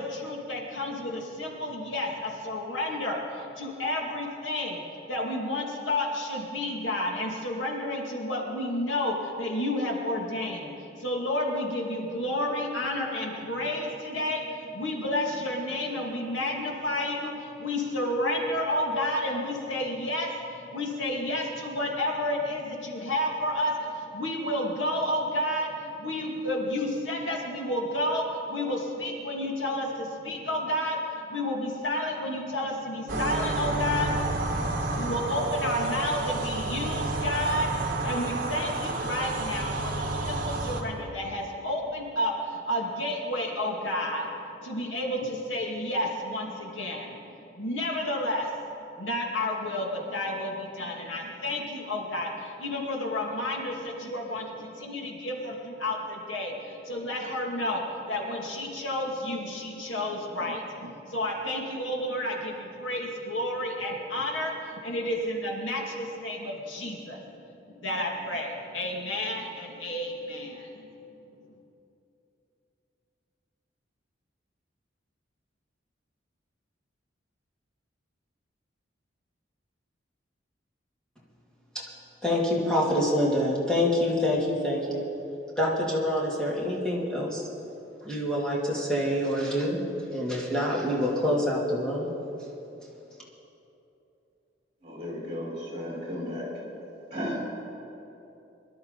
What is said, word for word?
truth that comes with a simple yes, a surrender to everything that we once thought should be, God, and surrendering to what we know that you have ordained. So, Lord, we give you glory, honor, and praise today. We bless your name and we magnify you. We surrender, oh God, and we say yes. We say yes to whatever it is that you have for us. We will go, oh God. We, you send us, we will go. We will speak when you tell us to speak, oh God. We will be silent when you tell us to be silent, oh God. We will open our mouths and be used, God. And we thank you right now for the simple surrender that has opened up a gateway, oh God, to be able to say yes once again. Nevertheless, not our will, but thy will be done. And I thank you, oh God, even for the reminders that you are going to continue to give her throughout the day, to let her know that when she chose you, she chose right. So I thank you, oh Lord. I give you praise, glory, and honor. And it is in the matchless name of Jesus that I pray. Amen and amen. Thank you, Prophetess Linda. Thank you, thank you, thank you. Doctor Jerron, is there anything else you would like to say or do? And if not, we will close out the room. Oh, there we go. I was trying to come back.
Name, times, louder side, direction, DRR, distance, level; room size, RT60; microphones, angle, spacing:
voice 1, 0.0-4.8 5.1-44.3 44.6-48.5 49.0-67.2 67.8-70.9, left 1 dB, 85° left, -1 dB, 2.4 m, -31 dB
sound 1, 33.1-40.8, right 2 dB, 50° right, 1.5 m, -30 dB
voice 2, 82.2-85.1 85.6-87.5 88.0-89.8 90.1-92.1, left 1 dB, 5° left, -5 dB, 2.6 m, -26 dB
voice 3, 94.8-96.5 97.1-97.4, equal, 35° right, -4 dB, 4.3 m, -34 dB
23.5 x 12.0 x 4.0 m, 2.8 s
head